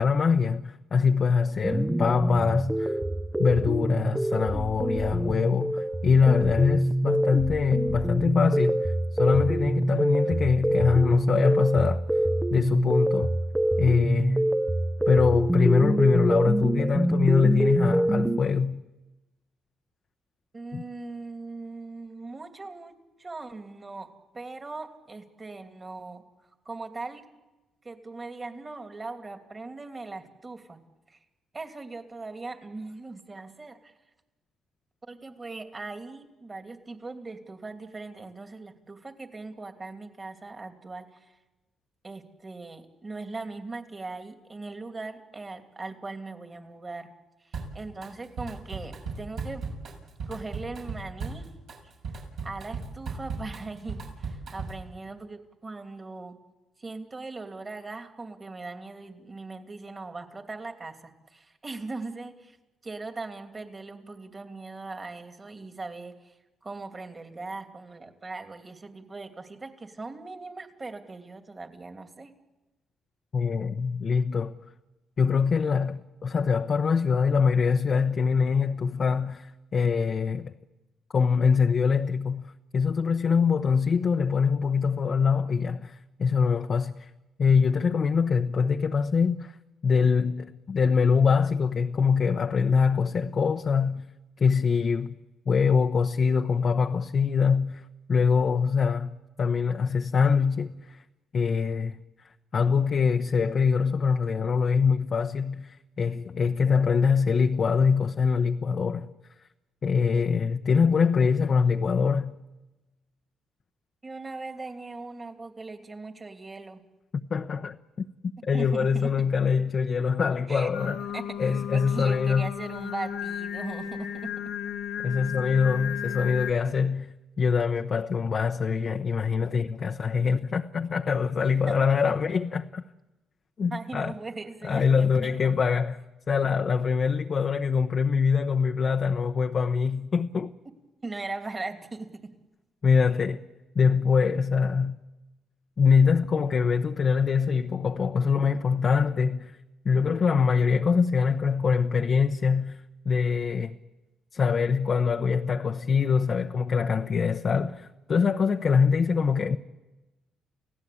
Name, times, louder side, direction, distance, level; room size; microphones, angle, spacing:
voice 1, 0.0-2.9 3.4-8.9 9.2-12.0 12.5-13.4 13.8-14.4 15.1-18.8 20.7-20.8 73.3-74.6 75.2-80.5 81.1-87.1 87.4-89.5 89.8-94.0 94.4-95.2 95.5-99.1 99.4-101.0 101.3-102.0 102.5-109.1 109.8-112.3 117.1-118.1 118.4-121.0 121.4-122.5 125.0-132.8 133.6-134.1 134.6-136.0 136.3-140.5 142.8-143.4 143.7-145.0 145.8-149.5 149.8-152.8 153.0-153.8 154.3-159.6, left 5 dB, 45° left, 0.9 m, -24 dB
sound 1, 1.6-18.4, right 1 dB, 10° right, 0.8 m, -25 dB
voice 2, 20.5-24.1 24.3-26.2 26.6-27.2 27.8-30.8 31.1-31.2 31.5-33.9 35.1-41.4 42.0-47.1 47.4-49.7 50.3-51.5 52.4-56.4 56.8-62.6 62.8-66.4 66.6-72.3 114.0-116.8 118.5-119.1 120.5-120.7 121.1-124.3 131.4-131.9 133.7-135.5 141.0-142.3, right 3 dB, 30° right, 2.8 m, -39 dB
Drum kit, 47.5-48.1 48.4-54.9, right 4 dB, 70° right, 6.6 m, -37 dB
Singing, 120.7-126.5, left 9 dB, 75° left, 1.3 m, -34 dB
30.0 x 16.5 x 8.6 m
cardioid pair, 90°, 0 cm